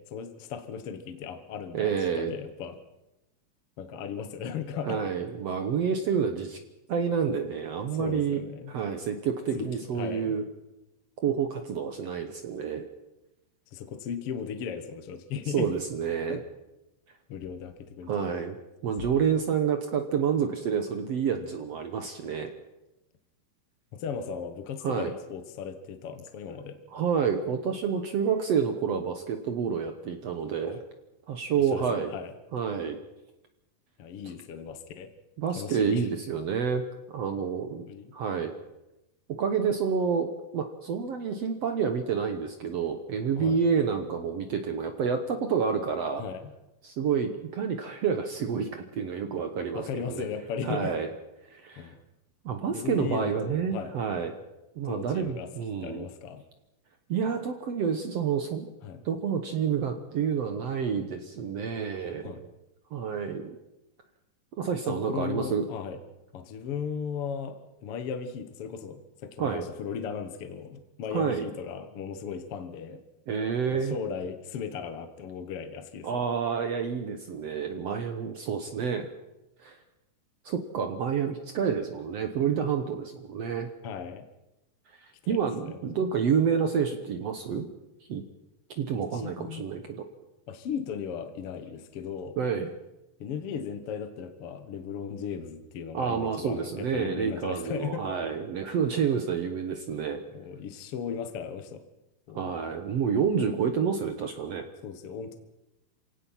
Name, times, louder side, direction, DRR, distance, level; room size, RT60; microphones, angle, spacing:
voice 1, 0.1-2.8 3.8-5.0 7.9-8.7 9.5-9.7 9.9-10.4 13.7-15.7 16.3-16.4 17.3-18.5 19.0-19.2 23.9-26.8 30.7-30.8 31.6-32.3 34.0-35.1 35.5-36.1 37.9-38.1 43.4-43.6 46.2-46.5 49.7-50.9 51.8-52.0 52.7-53.9 54.8-55.5 55.8-56.4 58.8-59.0 62.2-62.4 64.9-66.0 66.3-73.0 73.7-76.2 83.8-84.3 85.3-86.1 89.1-89.7 90.5-92.4 93.2-98.1 100.3-101.8 102.3-102.5 104.8-105.4, left 7 dB, 60° left, 8 dB, 1.6 m, -37 dB
voice 2, 1.7-2.4 4.8-6.6 6.9-8.4 8.7-10.4 11.2-12.9 15.5-16.4 18.1-18.6 18.8-22.5 24.8-25.1 26.9-30.8 31.3-32.1 32.5-33.0 35.4-36.8 37.1-37.8 38.1-38.5 39.4-46.2 46.8-50.2 50.6-51.1 51.5-51.9 52.4-54.3 54.7-56.1 57.1-58.7 59.0-62.4 62.9-63.6 64.5-65.6 69.4-69.6 71.1-71.5 73.3-74.0 76.0-79.1 79.6-79.8 80.4-83.7 85.0-87.7 88.1-88.2 88.8-90.0 92.4-92.7 95.9-100.2 102.3-104.6, right 6 dB, 65° right, 6 dB, 1.7 m, -29 dB
27.5 x 17.5 x 5.7 m, 0.96 s
omnidirectional pair, 4.3 m